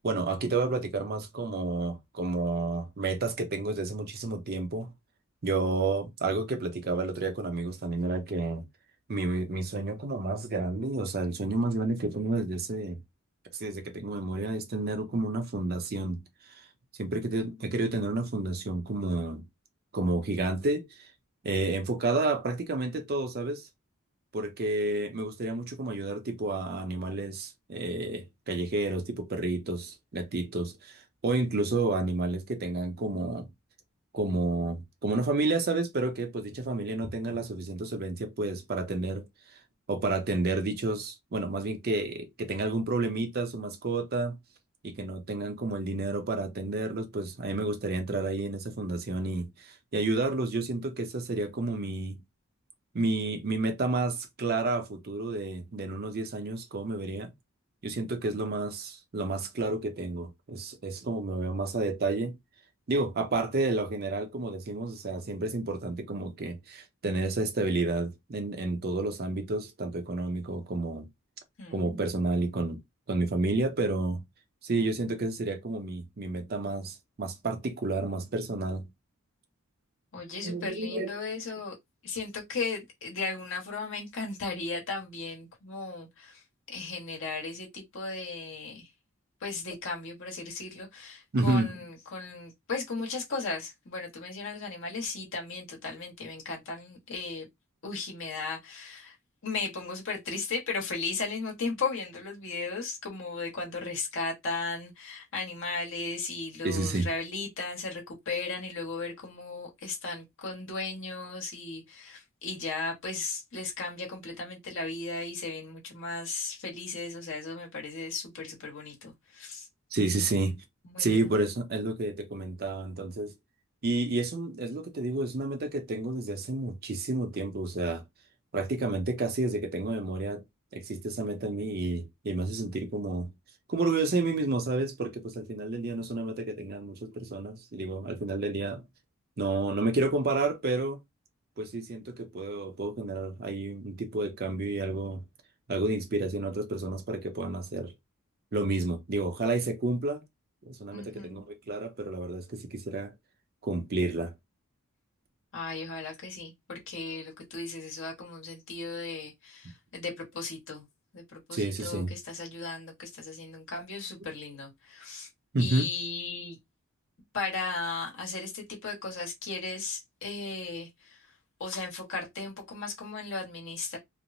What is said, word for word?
Bueno, aquí te voy a platicar más como, como metas que tengo desde hace muchísimo tiempo. Yo, algo que platicaba el otro día con amigos también era que mi, mi sueño como más grande, o sea, el sueño más grande que tengo desde ese, casi desde que tengo memoria es tener como una fundación. Siempre que te- he querido tener una fundación como, como gigante, eh, enfocada a prácticamente todo, ¿sabes? Porque me gustaría mucho como ayudar tipo a animales eh, callejeros, tipo perritos, gatitos, o incluso animales que tengan como, como, como una familia, ¿sabes? Pero que pues dicha familia no tenga la suficiente solvencia pues para tener o para atender dichos, bueno, más bien que, que tenga algún problemita su mascota y que no tengan como el dinero para atenderlos, pues a mí me gustaría entrar ahí en esa fundación y, y ayudarlos. Yo siento que esa sería como mi, mi, mi meta más clara a futuro de, de en unos diez años, ¿cómo me vería? Yo siento que es lo más, lo más claro que tengo. Es, es como me veo más a detalle. Digo, aparte de lo general, como decimos, o sea, siempre es importante como que tener esa estabilidad en, en todos los ámbitos, tanto económico como, como Mm. personal y con, con mi familia, pero sí, yo siento que esa sería como mi, mi meta más, más particular, más personal. Oye, súper lindo eso. Siento que de alguna forma me encantaría también como eh, generar ese tipo de, pues, de cambio, por así decirlo, Ujú. con, con, pues, con muchas cosas. Bueno, tú mencionas los animales, sí, también, totalmente, me encantan. Eh, uy, y me da, me pongo súper triste, pero feliz al mismo tiempo viendo los videos como de cuando rescatan animales y Sí, sí, los sí. rehabilitan, se recuperan y luego ver cómo están con dueños y y ya pues les cambia completamente la vida y se ven mucho más felices, o sea, eso me parece súper, súper bonito, Sí, sí, sí. muy Sí, lindo. por eso es lo que te comentaba. Entonces, y, y eso es lo que te digo, es una meta que tengo desde hace muchísimo tiempo. O sea, prácticamente casi desde que tengo memoria existe esa meta en mí y, y me hace sentir como, como orgulloso de mí mismo, ¿sabes? Porque pues al final del día no es una meta que tengan muchas personas. Y digo, al final del día no, no me quiero comparar, pero pues sí siento que puedo, puedo generar ahí un tipo de cambio y algo, algo de inspiración a otras personas para que puedan hacer lo mismo. Digo, ojalá y se cumpla. Es una meta que tengo Ujú. muy clara, pero la verdad es que sí quisiera cumplirla. Ay, ojalá que sí, porque lo que tú dices, eso da como un sentido de, de propósito, de Sí, sí, propósito que sí. estás ayudando, que estás haciendo un cambio súper lindo. Ujú. Y para hacer este tipo de cosas, ¿quieres, eh, o sea, enfocarte un poco más como en lo administrativo?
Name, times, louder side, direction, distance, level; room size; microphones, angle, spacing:
voice 1, 0.0-4.9 5.4-8.6 9.1-13.0 13.6-16.2 16.6-16.7 17.0-19.5 19.9-20.9 21.4-23.6 24.3-33.5 34.1-39.2 39.9-44.4 44.8-52.2 52.9-57.3 57.8-62.4 62.9-71.1 71.7-72.8 73.1-74.2 74.6-78.9 80.4-81.1 91.3-91.7 106.6-107.1 119.9-120.6 121.0-123.3 123.8-128.0 128.5-130.4 130.7-133.3 133.7-138.8 139.4-141.0 141.6-145.2 145.7-147.9 148.5-150.2 150.7-153.1 153.6-154.3 161.5-162.1 165.5-165.8, right 2 dB, 45° right, 0.6 m, -30 dB
voice 2, 71.6-71.9 80.1-81.7 82.0-88.9 89.4-97.5 97.8-99.2 99.4-119.7 120.8-121.3 150.9-151.4 155.5-160.8 161.1-165.3 165.6-166.6 167.3-171.3 171.6-174.0, left 3 dB, 65° left, 1.1 m, -36 dB
3.1 x 2.1 x 2.6 m
head